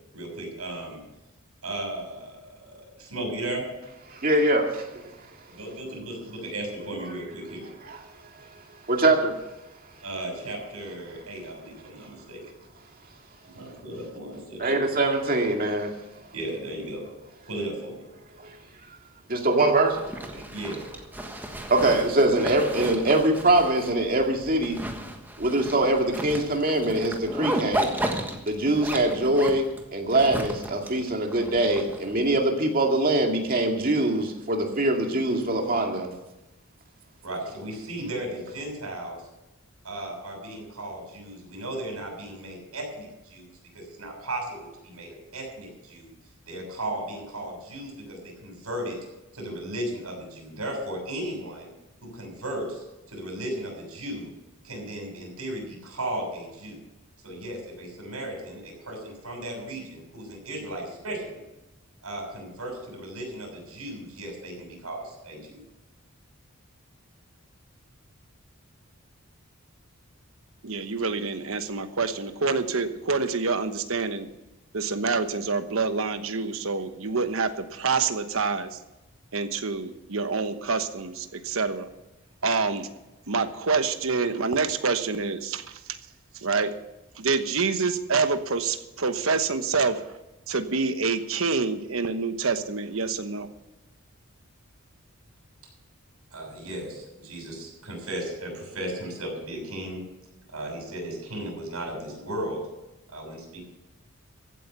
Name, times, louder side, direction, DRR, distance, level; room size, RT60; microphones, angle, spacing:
voice 1, 0.1-1.0 1.6-3.6 5.6-7.7 10.0-12.4 13.5-14.6 16.3-17.1 17.4-18.0 20.5-20.9 37.2-39.2 39.8-46.1 46.5-49.0 49.3-51.7 52.0-54.3 54.6-56.8 57.2-61.4 62.0-65.6 96.3-100.0 100.5-102.6 103.1-103.6, right 1 dB, 90° right, 0 dB, 6.8 m, -35 dB
voice 2, 4.1-5.0 7.8-8.0 8.9-9.4 14.6-15.9 18.4-18.6 19.3-20.0 21.7-24.8 25.4-27.9 28.5-36.1, right 2 dB, 40° right, 2 dB, 2.2 m, -23 dB
Zipper (clothing), 19.9-32.4, right 1 dB, 10° right, 1.4 m, -34 dB
voice 3, 70.6-74.3 74.7-78.8 79.3-81.9 82.4-82.9 83.3-85.8 86.4-86.7 87.2-90.1 90.5-93.5, right 4 dB, 70° right, 9 dB, 1.1 m, -27 dB
15.0 x 8.9 x 6.8 m, 0.98 s
head